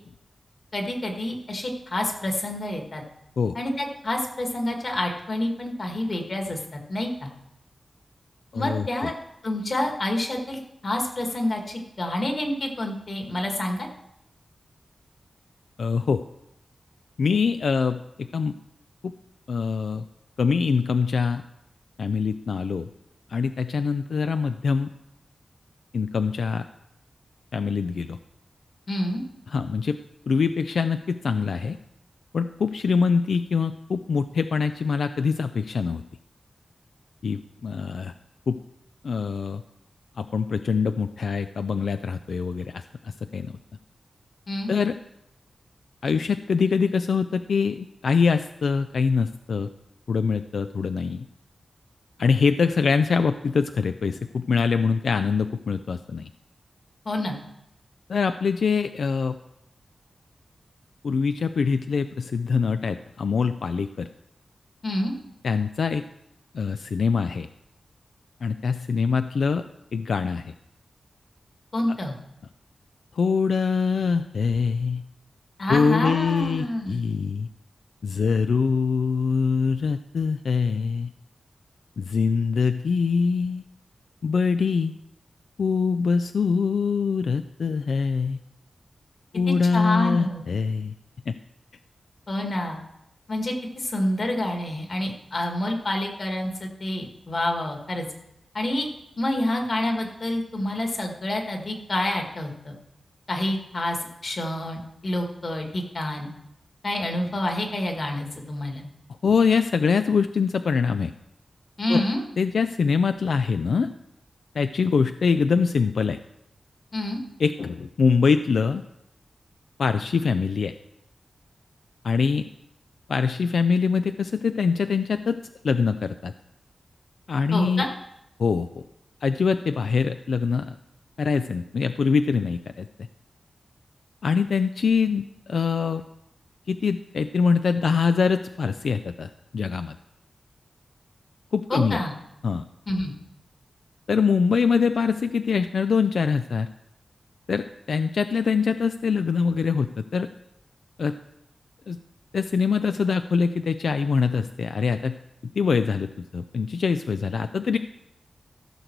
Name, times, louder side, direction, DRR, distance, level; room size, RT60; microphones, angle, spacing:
voice 1, 0.7-3.0 3.6-7.3 8.5-9.1 9.4-13.9 28.9-29.2 44.5-44.7 57.1-57.4 64.8-65.1 71.7-72.1 75.6-77.0 89.5-90.4 92.3-92.8 93.3-98.1 98.5-98.9 99.2-102.8 103.3-104.0 104.2-106.3 106.8-108.8 111.8-112.2 116.9-117.2 127.5-127.9 141.7-142.1 142.9-143.1, left 1 dB, 45° left, 2 dB, 1.8 m, -28 dB
voice 2, 8.5-9.1 15.8-16.2 17.2-18.5 19.0-19.1 19.5-20.1 20.4-21.4 22.0-22.9 23.3-24.9 25.9-26.6 27.5-28.2 29.5-30.0 30.3-31.8 32.3-36.0 37.2-38.1 38.5-38.6 39.0-39.6 40.2-43.6 44.7-44.9 46.0-49.7 50.1-51.3 52.2-56.3 58.1-59.4 61.0-64.1 65.4-66.0 66.5-67.5 68.4-69.6 69.9-70.5 73.1-75.0 75.7-77.5 78.0-81.1 82.0-83.6 84.2-84.9 85.6-88.4 89.3-90.9 91.3-91.4 109.2-111.1 111.9-112.0 112.4-113.9 114.5-116.2 117.4-118.8 119.8-120.7 122.0-122.4 123.1-125.4 125.6-126.3 127.3-127.8 128.4-128.8 129.2-130.8 131.2-132.9 134.2-136.0 136.7-140.0 141.5-142.0 142.4-142.6 144.1-146.7 147.5-150.3 151.0-151.1 151.9-152.0 152.3-155.2 155.4-157.8, left 5 dB, 85° left, 10 dB, 0.4 m, -24 dB
15.0 x 6.7 x 4.6 m, 0.83 s
wide cardioid pair, 140°, 0 cm